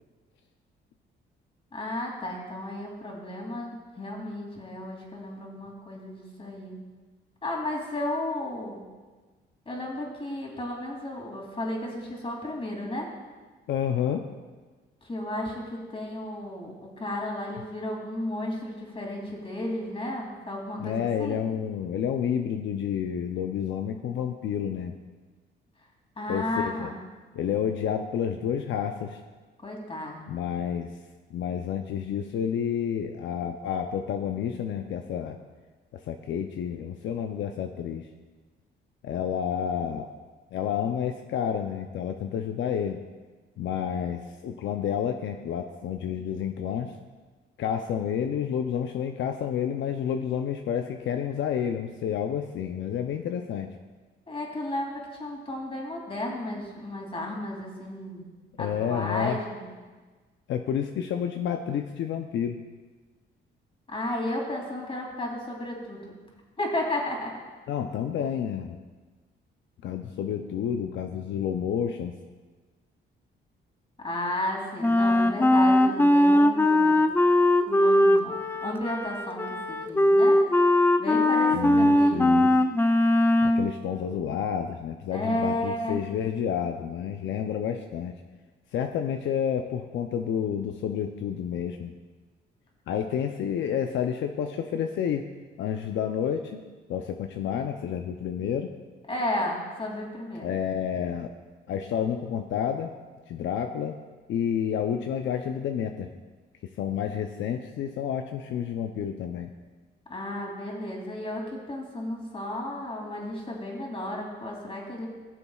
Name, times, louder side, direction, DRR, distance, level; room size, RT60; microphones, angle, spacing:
voice 1, 1.7-6.7 7.4-8.8 9.7-13.1 15.0-21.4 26.2-27.0 29.6-30.2 54.3-58.3 58.6-59.7 63.9-66.1 66.6-67.3 74.0-77.0 77.7-80.4 81.0-82.4 85.1-86.0 99.1-100.5 110.1-115.1, left 1 dB, 25° left, -1 dB, 2.6 m, -33 dB
voice 2, 13.7-14.3 20.8-25.0 26.3-26.9 27.3-29.2 30.3-30.9 31.3-35.4 36.0-38.1 39.0-40.1 40.5-43.0 43.6-46.9 47.6-53.7 58.6-59.4 60.5-62.6 67.7-68.8 69.8-72.1 81.5-82.5 83.4-88.1 88.7-91.9 92.9-95.3 95.6-96.6 96.9-98.7 100.4-101.3 101.7-102.9 103.3-104.0 104.3-106.1 106.6-109.5, left 8 dB, 70° left, 5 dB, 0.6 m, -30 dB
Wind instrument woodwind instrument, 74.8-83.7, left 1 dB, 10° left, 0.5 m, -20 dB
18.0 x 6.9 x 2.4 m, 1.4 s
cardioid pair, 90°, 20 cm